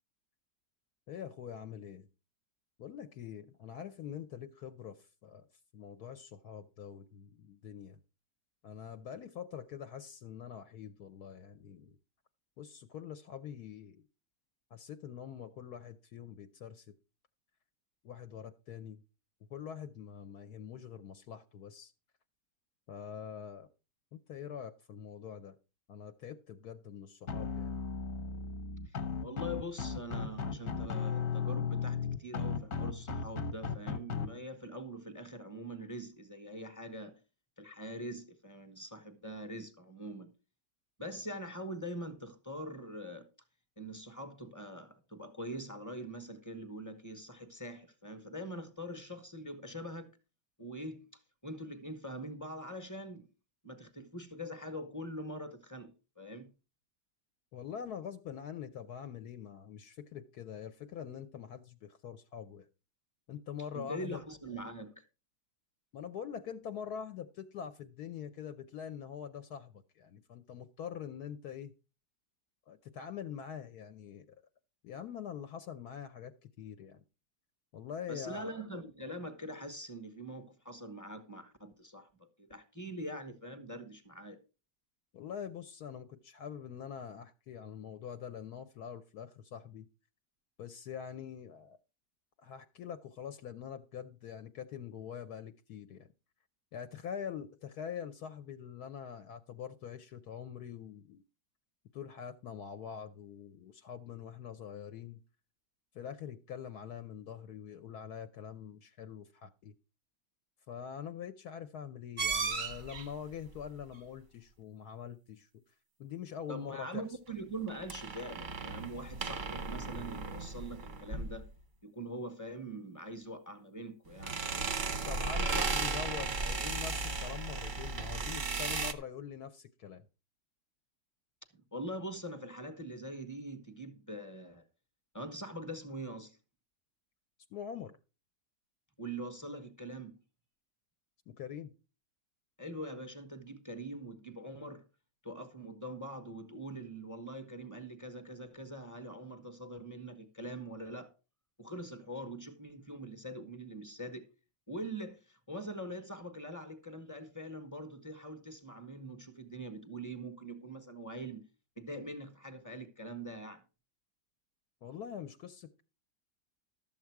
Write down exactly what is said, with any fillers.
ايه يا اخويا عامل ايه؟ بقول لك ايه، انا عارف ان انت ليك خبرة في في موضوع الصحاب ده والدنيا. انا بقالي فترة كده حاسس ان انا وحيد والله يعني. بص، كل اصحابي حسيت ان هم كل واحد فيهم بيتسرسب واحد ورا التاني، وكل واحد ما, ما يهموش غير مصلحته بس. ف انت ايه رأيك في الموضوع ده؟ انا تعبت بجد من الصحاب يعني. والله بص انا عشان تل- التجارب بتاعتي كتير قوي في حوار الصحاب ده، فاهم؟ ما هي في الاول وفي الاخر عموما رزق زي اي حاجه في الحياه، رزق، فاهم؟ يعني الصاحب ده رزق عموما. بس يعني حاول دايما تختار آه، ان الصحاب تبقى تبقى كويسه، على راي المثل كده اللي بيقول لك ايه، الصاحب ساحر، فاهم؟ فدايما اختار الشخص اللي يبقى شبهك وايه، وانتوا الاتنين فاهمين بعض، علشان ما تختلفوش في كذا حاجه وكل مره تتخانقوا، فاهم؟ والله انا غصب عني، طب اعمل ايه؟ ما مش فكرة كده، هي الفكرة ان انت ما حدش بيختار اصحابه يعني. انت مرة انت ايه اللي واحدة، حصل معاك؟ ما انا بقول لك انت مرة واحدة بتطلع في الدنيا كده بتلاقي ان هو ده صاحبك يعني، فانت مضطر ان انت ايه، تتعامل معاه يعني. يا عم انا اللي حصل معايا حاجات كتير يعني، والله بس لا لا، يا. انت من كلامك كده حاسس ان في موقف حصل معاك مع حد صاحبك كده، احكي لي يعني، فاهم؟ دردش معايا. والله بص، انا ما كنتش حابب ان انا احكي عن الموضوع ده لان هو في الاول وفي الاخر صاحبي، بس يعني هحكي لك وخلاص لان انا بجد يعني كاتم جوايا بقالي كتير يعني. يعني تخيل تخيل صاحبي اللي انا اعتبرته عشرة عمري وطول حياتنا مع بعض وصحاب من واحنا صغيرين، في الاخر يتكلم عليا من ظهري ويقول عليا كلام مش حلو في حقي. فانا ما بقيتش عارف اعمل ايه يعني. لما واجهته قال لي انا ما قلتش وما عملتش و... ودي مش اول طب ما يا مرة عم تحصل. ممكن يكون ما قالش فعلا، يا عم واحد صاحبك مثلا اللي وصل لك الكلام ده يكون هو فاهم عايز يوقع ما بينكم يعني، فاهم؟ طب هل صاحبي دوت هيقول نفس الكلام مرتين؟ ما هو دي مش تاني مرة يقول لي نفس الكلام. والله بص، انا في الحالات اللي زي دي تجيب آه، هو انت صاحبك ده اسمه ايه اصلا؟ اسمه عمر. واللي وصل لك الكلام؟ اسمه كريم. حلو يا باشا، انت تجيب كريم وتجيب عمر، توقفهم قدام بعض وتقول ال- والله كريم قال لي كذا كذا كذا، هل يا عمر ده صدر منك الكلام ولا لا؟ وخلص الحوار، وتشوف مين فيهم اللي صادق ومين اللي مش صادق. واللي ومثلا لو لقيت صاحبك اللي قال عليك الكلام ده قال فعلا، برضه تحاول تسمع منه وتشوف الدنيا بتقول ايه، ممكن يكون مثلا هو عيل متضايق منك في حاجة فقال الكلام ده يعني. والله مش قصة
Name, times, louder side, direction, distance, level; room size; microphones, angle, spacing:
voice 1, 1.1-2.1 2.8-5.5 5.7-8.0 8.6-12.0 12.6-14.0 14.7-17.0 18.0-19.0 19.5-21.9 22.9-23.7 24.1-25.6 25.9-27.7 57.5-62.7 63.3-64.2 65.9-71.7 72.7-74.4 74.8-77.0 77.7-78.6 85.1-89.9 90.6-91.8 92.4-96.1 96.7-101.2 101.9-105.2 105.9-109.7 110.7-115.7 116.0-117.0 125.0-130.0 137.5-138.0 141.3-141.7 164.8-165.8, left 8 dB, 70° left, 1.2 m, -44 dB
sound 1, 27.3-34.3, left 5 dB, 50° left, 1.1 m, -36 dB
voice 2, 28.8-37.2 37.6-40.3 41.0-43.3 43.8-50.1 50.6-53.3 53.6-56.5 63.7-65.0 78.1-84.4 116.5-121.5 121.8-124.4 131.5-134.7 135.1-136.4 139.0-140.2 142.6-144.8 145.2-151.1 151.6-154.3 154.7-161.4 161.8-163.6, right 1 dB, 15° left, 0.9 m, -43 dB
sound 2, 112.2-113.1 117.7-121.5 124.2-128.9, right 4 dB, 40° right, 0.7 m, -35 dB
13.0 x 7.4 x 4.6 m
omnidirectional pair, 1.8 m